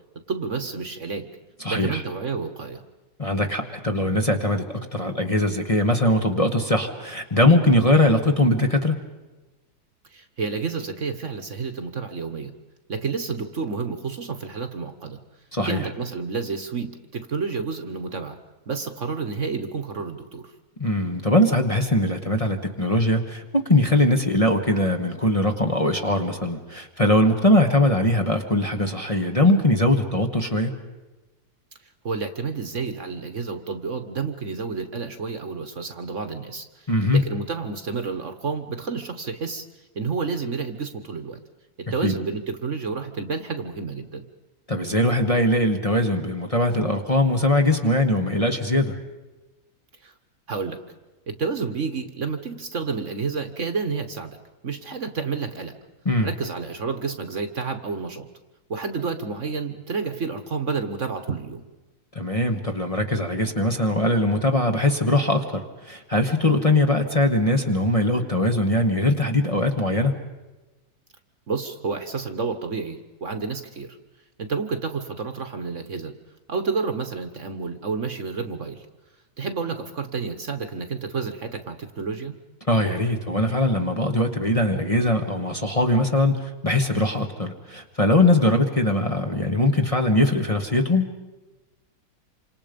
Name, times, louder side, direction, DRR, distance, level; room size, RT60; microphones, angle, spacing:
voice 1, 0.3-1.3 1.7-2.8 10.1-12.5 12.9-15.2 15.6-18.4 18.7-20.5 32.0-39.6 39.9-41.4 41.8-44.3 50.0-50.1 50.5-50.8 51.3-54.4 54.6-55.7 56.2-58.3 58.7-61.6 71.5-74.0 74.4-76.1 76.5-78.9 79.4-82.3, right 4 dB, 50° right, 8 dB, 1.5 m, -30 dB
voice 2, 1.6-2.0 3.2-9.0 15.5-15.8 20.8-30.8 36.9-37.3 42.0-42.1 44.7-49.0 56.0-56.3 62.1-70.2 82.7-91.1, left 1 dB, 20° left, 3 dB, 1.3 m, -21 dB
28.0 x 26.0 x 5.3 m, 1.1 s
omnidirectional pair, 1.8 m